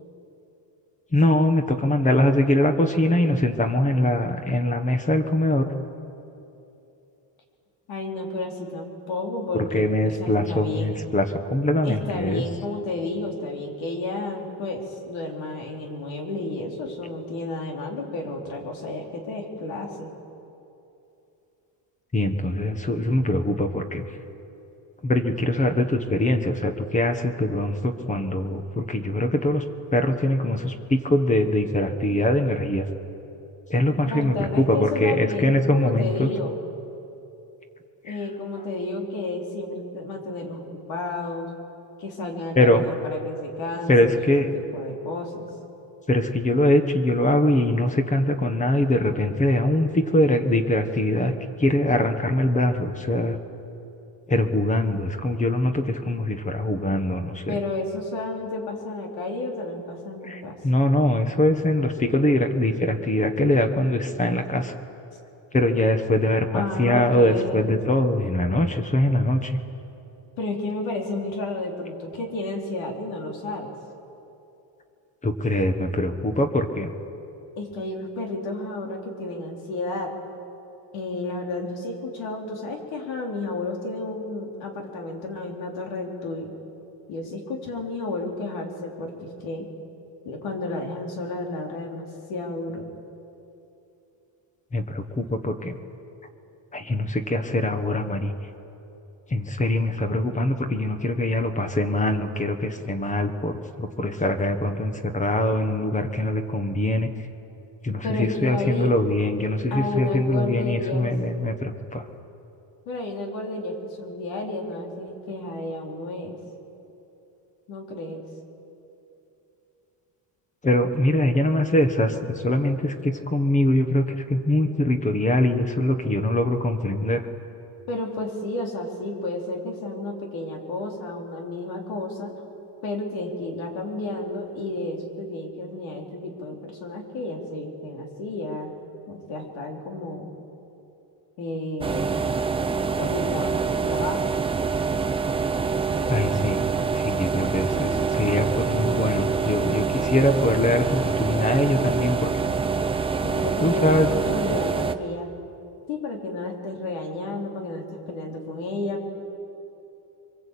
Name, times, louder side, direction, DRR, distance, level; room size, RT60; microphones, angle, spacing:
voice 1, 1.1-5.7 9.5-12.4 22.1-24.1 25.0-29.6 29.9-32.9 33.7-36.3 38.1-38.2 42.6-42.8 43.9-44.5 46.1-51.3 51.6-53.4 54.3-57.6 60.2-64.7 65.5-69.6 75.2-76.9 94.7-95.8 96.7-98.3 99.3-107.1 107.8-112.0 120.6-122.1 122.4-127.2 146.1-146.6 146.9-152.3 153.6-154.1, left 1 dB, 15° left, 8 dB, 1.3 m, -22 dB
voice 2, 7.9-10.9 11.8-14.8 15.1-20.1 34.0-36.6 38.0-41.5 42.0-45.5 57.5-60.5 66.5-67.7 70.4-73.7 77.6-80.1 80.9-86.5 87.1-89.7 90.2-92.0 92.3-92.9 108.0-108.9 109.7-111.1 112.9-116.4 117.7-118.2 127.9-132.3 132.8-138.7 139.1-140.3 141.4-142.2 143.0-144.3 153.2-155.3 155.9-159.1, left 2 dB, 75° left, 1 dB, 4.2 m, -31 dB
sound 1, 141.8-155.0, right 5 dB, 10° right, 0.6 m, -25 dB
27.0 x 23.5 x 8.6 m, 2.9 s
cardioid pair, 175°, 47 cm